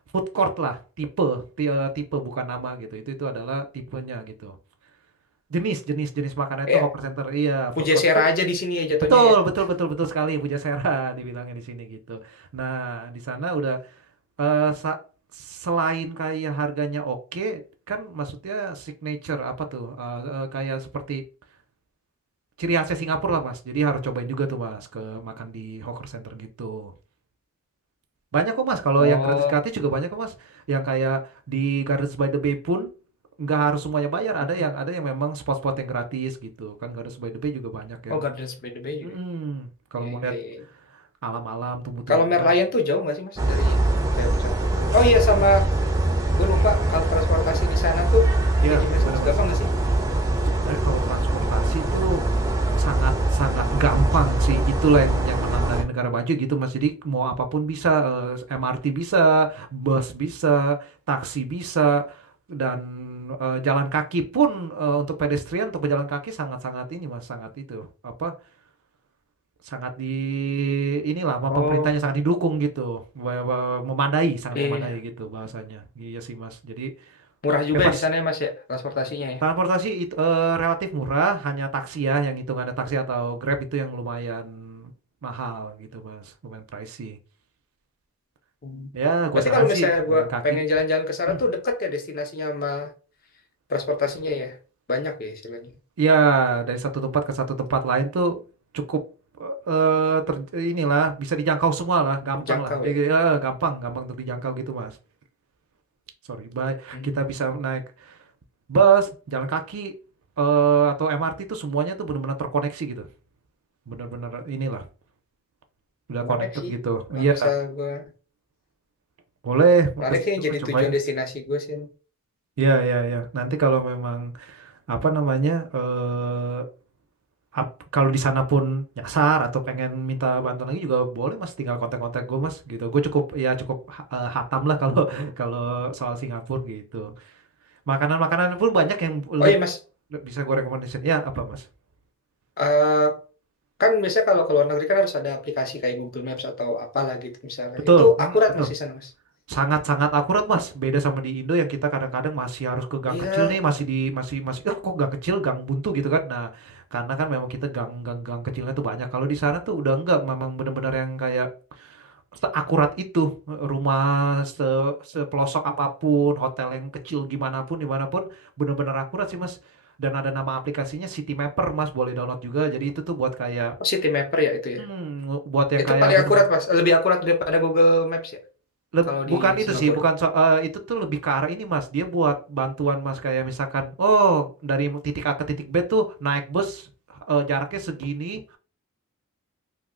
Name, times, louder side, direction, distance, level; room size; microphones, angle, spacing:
voice 1, 0.1-4.6 5.5-7.7 8.2-8.3 9.1-12.2 12.5-13.8 14.4-15.0 15.4-21.2 22.6-26.9 28.3-30.3 30.7-31.2 31.5-32.9 33.4-38.2 39.0-40.3 41.2-42.5 48.6-49.3 50.6-52.2 52.8-62.2 62.5-68.3 69.7-76.9 77.7-78.0 79.4-84.9 85.2-87.2 88.9-90.6 91.3-91.4 96.0-98.4 98.7-99.1 99.4-104.9 106.3-108.2 108.7-110.0 110.4-113.1 113.9-114.9 116.1-117.5 119.4-120.1 120.6-120.9 122.6-126.6 127.5-127.6 127.9-137.1 137.9-139.5 140.1-141.7 147.9-148.7 149.5-161.5 161.8-162.0 162.4-169.6 170.0-173.7 174.8-176.3 178.9-186.9 187.3-188.6, right 4 dB, 80° right, 0.5 m, -24 dB
voice 2, 7.8-9.3 29.0-29.5 38.1-39.1 40.0-40.6 42.1-43.8 44.2-45.7 46.4-48.3 48.7-49.7 71.5-71.9 74.6-75.0 77.4-79.4 88.6-88.9 89.3-92.9 93.7-94.5 94.9-95.7 102.5-102.9 106.9-107.3 116.2-116.7 117.2-118.0 120.0-121.9 139.4-139.8 142.6-143.2 143.8-149.0 153.1-153.6 173.8-174.8 175.8-178.4 179.1-179.8, left 2 dB, 40° left, 0.5 m, -22 dB
sound 1, 43.4-55.8, right 2 dB, 15° right, 0.3 m, -22 dB
2.7 x 2.0 x 3.6 m
head